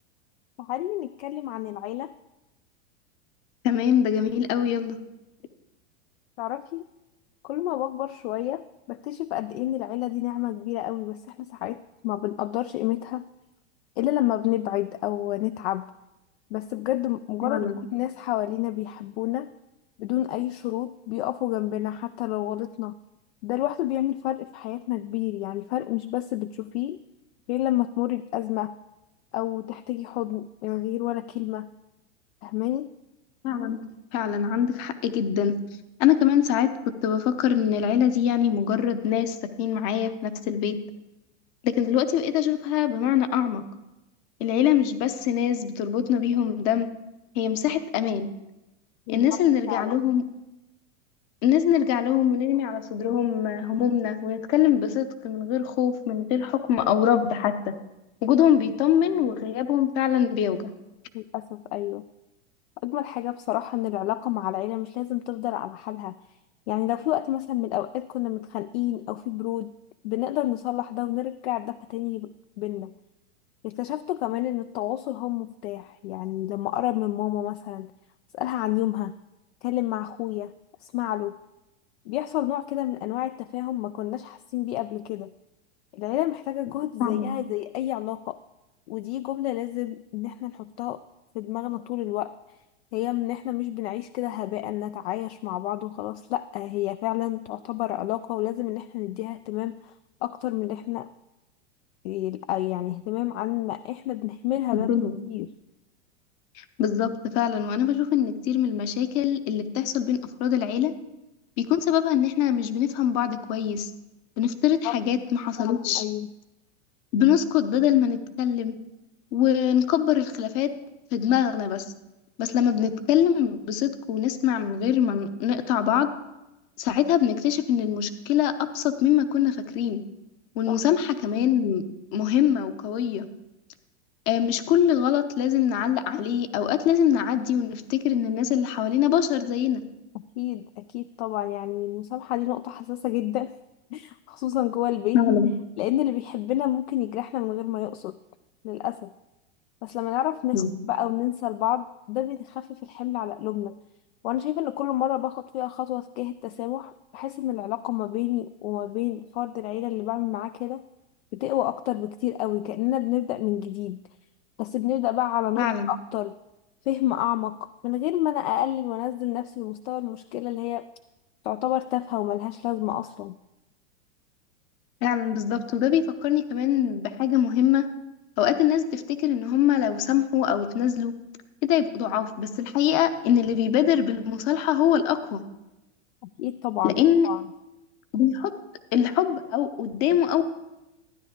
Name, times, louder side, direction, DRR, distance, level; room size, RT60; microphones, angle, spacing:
voice 1, 0.6-2.1 6.4-6.8 7.4-13.2 14.0-15.9 16.5-17.6 17.9-19.5 20.0-23.0 23.4-27.0 27.5-28.7 29.3-31.7 32.4-32.9 49.1-49.4 49.7-50.0 61.1-62.0 62.8-66.1 66.7-69.7 70.0-72.9 73.6-77.9 78.3-79.1 79.6-80.5 80.8-81.4 82.1-85.3 85.9-88.4 88.9-91.0 91.3-92.3 92.9-99.9 100.2-101.1 102.0-104.9 105.3-105.5 114.8-115.0 115.6-116.3 130.7-130.8 140.4-143.5 143.9-145.2 145.8-148.2 148.6-149.1 149.8-150.6 150.8-153.8 154.2-160.8 161.3-164.0 164.6-166.3 166.8-167.6 167.8-170.9 171.4-173.4 186.2-187.4, left 15 dB, 65° left, 13 dB, 0.5 m, -29 dB
voice 2, 3.6-5.0 17.4-17.8 33.4-33.8 34.1-35.6 36.0-40.8 41.6-43.6 44.4-46.9 47.3-48.3 49.1-50.2 51.4-57.7 58.2-60.6 87.0-87.3 104.7-105.2 106.5-110.9 111.6-113.9 114.4-116.0 117.1-118.8 119.3-120.7 121.1-121.9 122.4-126.1 126.8-130.0 130.5-131.8 132.1-133.3 134.3-139.8 145.1-145.5 150.5-150.7 165.6-165.9 175.0-177.9 178.4-181.1 181.6-185.4 186.8-187.3 188.1-188.5 188.9-190.4, left 10 dB, 45° left, 10 dB, 0.9 m, -23 dB
12.5 x 9.8 x 3.7 m, 0.97 s
hypercardioid pair, 115°, 35 cm